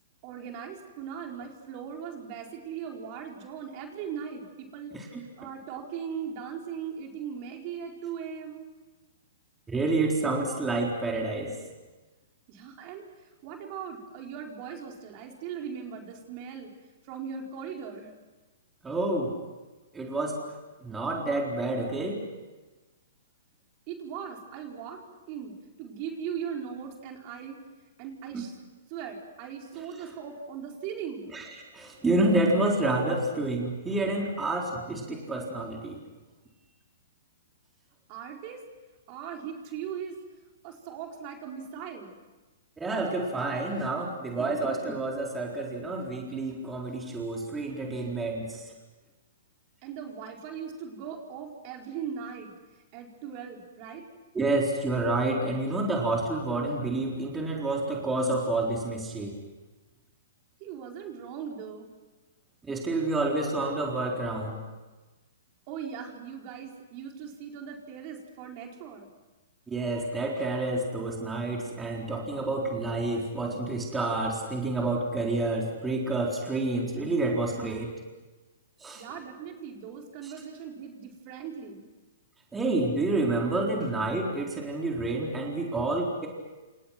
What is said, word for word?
Organized, Kunal. My floor was basically a war zone every night. People uh, talking, dancing, eating Maggie at two a m. Really, it sounds like paradise. Yeah, and what about uh, your boys' hostel? I still remember the smell from your corridor. Oh, it was not that bad, okay? It was. I walked in to give you your notes, and I and I swear I saw the soap on the ceiling. You know, that was Raghav's doing. He had an artistic personality. Artist? Ah, he threw his uh, socks like a missile. Yeah, okay, fine. Now, the boys' hostel was a circus, you know, weekly comedy shows, free entertainments. And the Wi-Fi used to go off every night at twelve, right? Yes, you are right. And you know, the hostel warden believed internet was the cause of all this mischief. He wasn't wrong though. Still, we always found a workaround. Oh yeah, you guys used to sit on the terrace for network. Yes, that terrace, those nights, and talking about life, watching the stars, thinking about careers, breakups, dreams. Really, that was great. Yeah, definitely. Those conversations hit differently. Hey, do you remember the night it suddenly rained and we all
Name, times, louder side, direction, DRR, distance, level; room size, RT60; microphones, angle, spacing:
voice 1, 0.2-4.9 5.4-8.6 12.5-16.7 17.0-18.1 23.9-27.6 28.0-28.5 28.9-31.3 38.1-38.6 39.1-40.2 40.6-42.1 49.8-52.5 52.9-54.0 60.6-61.9 65.7-69.1 78.9-81.9, right 7 dB, 35° right, 1 dB, 4.6 m, -39 dB
voice 2, 9.7-11.6 18.8-19.4 19.9-20.4 20.8-22.2 28.3-28.5 31.3-31.4 31.7-36.0 42.8-48.7 54.3-59.4 62.7-64.7 69.7-77.9 78.8-79.0 82.5-86.3, right 2 dB, 10° right, -1 dB, 4.1 m, -29 dB
29.0 x 28.5 x 6.1 m, 1.2 s
hypercardioid pair, 150°, 0 cm